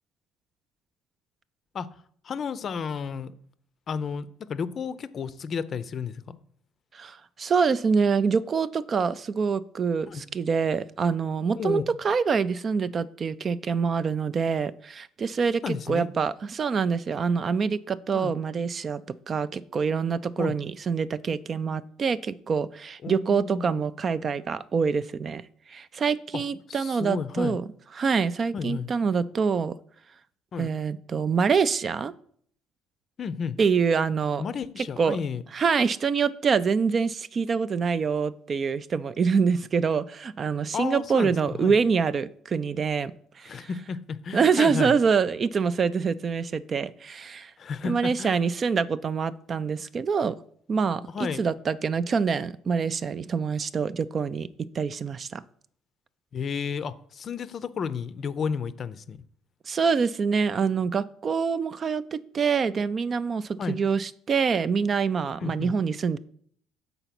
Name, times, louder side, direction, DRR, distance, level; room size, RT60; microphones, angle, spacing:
voice 1, 2.2-3.3 3.9-6.4 10.1-10.2 11.6-11.9 15.6-16.1 18.1-18.4 20.4-20.6 23.0-23.8 26.7-27.6 28.5-28.9 30.5-30.7 33.2-33.6 34.4-35.4 40.7-41.8 43.5-44.9 47.6-48.4 51.1-51.4 56.3-59.2 63.6-63.8 65.4-65.8, left 6 dB, 45° left, 15 dB, 0.5 m, -32 dB
voice 2, 6.9-25.4 25.7-27.6 28.0-29.7 30.6-32.1 33.6-34.4 35.0-35.2 35.5-43.7 44.3-47.5 47.8-50.4 50.7-51.0 51.4-54.5 54.7-55.4 59.7-66.2, right 5 dB, 40° right, 16 dB, 0.4 m, -25 dB
6.8 x 4.0 x 5.9 m, 0.62 s
supercardioid pair, 85°, 0 cm